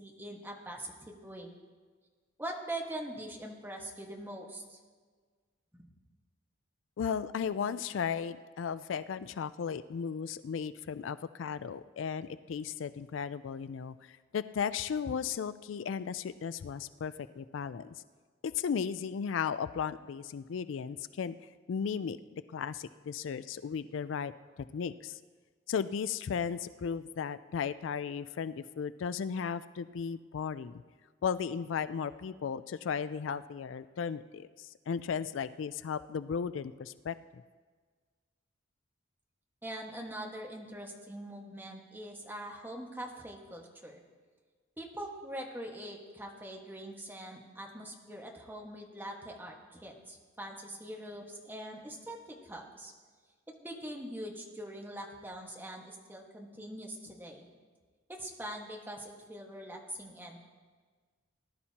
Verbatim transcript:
in a positive way. What vegan dish impressed you the most? Well, I once tried a vegan chocolate mousse made from avocado and it tasted incredible, you know. The texture was silky and the sweetness was perfectly balanced. It's amazing how a plant based ingredients can mimic the classic desserts with the right techniques. So these trends prove that dietary friendly food doesn't have to be boring, while they invite more people to try the healthier alternatives. And trends like this help the broaden perspective. And another interesting movement is a home cafe culture. People recreate cafe drinks and atmosphere at home with latte art kits, fancy syrups, and aesthetic cups. It became huge during lockdowns and still continues today. It's fun because it feels relaxing and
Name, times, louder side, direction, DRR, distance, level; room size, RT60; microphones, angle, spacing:
voice 1, 0.0-1.5 2.4-4.8 5.7-5.9 39.6-44.0 44.8-52.9 53.5-57.5 58.1-60.4, right 1 dB, 10° right, 0 dB, 1.6 m, -43 dB
voice 2, 7.0-18.0 18.4-21.3 21.7-24.3 24.7-25.2 25.7-30.7 31.2-37.4, left 6 dB, 80° left, 14 dB, 0.4 m, -35 dB
19.0 x 11.5 x 2.9 m, 1.5 s
head